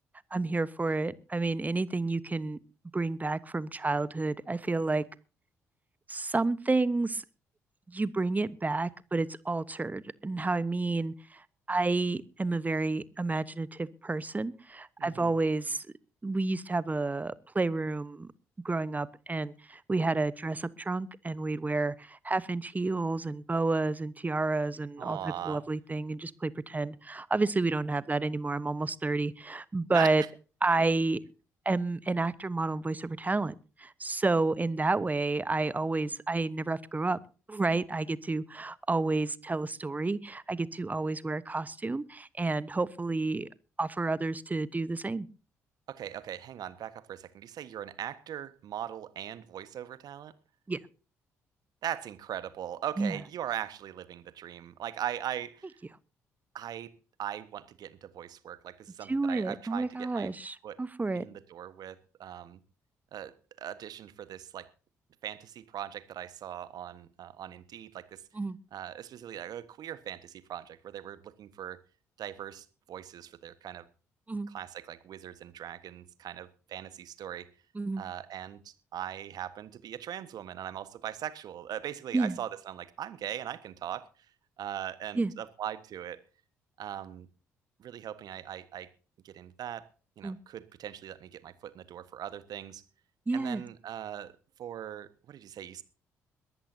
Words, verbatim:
I'm here for it. I mean, anything you can bring back from childhood, I feel like some things you bring it back, but it's altered. And how I mean, I am a very imaginative person. I've Mhm. always we used to have a playroom growing up, and we had a dress up trunk, and we'd wear half inch heels and boas and tiaras and all types of Aw. lovely thing and just play pretend. Obviously, we don't have that anymore. I'm almost thirty, but I am an actor, model, and voiceover talent. So in that way, I always I never have to grow up, right? I get to always tell a story. I get to always wear a costume and hopefully offer others to do the same. Okay, okay, hang on, back up for a second. You say you're an actor, model, and voiceover talent? Yeah. That's incredible. Okay, Yeah. you are actually living the dream. Like, I I Thank you. I I want to get into voice work. Like, this is something Do that I it. I've Oh my tried to get my gosh. foot Go for in the it. door with, um, uh, auditioned for this, like, fantasy project that I saw on, uh, on Indeed, like this, Mhm. uh, specifically like a queer fantasy project where they were looking for diverse voices for their kind of Mhm. classic, like, wizards and dragons kind of fantasy story, Mhm. uh, and I happen to be a trans woman, and I'm also bisexual. Uh, basically, I Yeah. saw this and I'm like, "I'm gay and I can talk," uh, Yeah. and applied to it. Um, really hoping I I I get into that, you know, Mm. could potentially let me get my foot in the door for other things. And Yes. then, uh, for what did you say? You s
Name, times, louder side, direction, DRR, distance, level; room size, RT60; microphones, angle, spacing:
voice 1, 0.3-2.6 2.9-5.0 6.1-7.2 7.9-11.4 11.7-15.9 16.2-18.3 18.6-30.2 30.6-31.2 31.6-37.2 37.5-43.5 43.8-45.3 50.7-50.8 53.0-53.1 59.1-61.2 68.3-68.6 74.3-74.5 77.7-78.0 82.1-82.4 85.1-85.3 90.2-90.4 93.3-93.6, right 3 dB, 20° right, 17 dB, 1.1 m, -30 dB
voice 2, 15.0-15.3 25.0-25.6 29.9-30.1 45.9-50.3 51.8-55.8 56.5-56.9 57.2-60.3 60.6-60.8 61.1-62.6 63.1-64.7 65.2-68.2 68.7-71.8 72.2-73.9 74.5-77.5 78.0-84.1 84.6-86.2 86.8-87.3 87.8-88.9 89.2-89.9 90.2-92.8 93.3-94.3 94.6-95.8, right 10 dB, 60° right, 14 dB, 1.4 m, -40 dB
22.0 x 13.5 x 2.8 m, 0.36 s
hypercardioid pair, 45°, 8 cm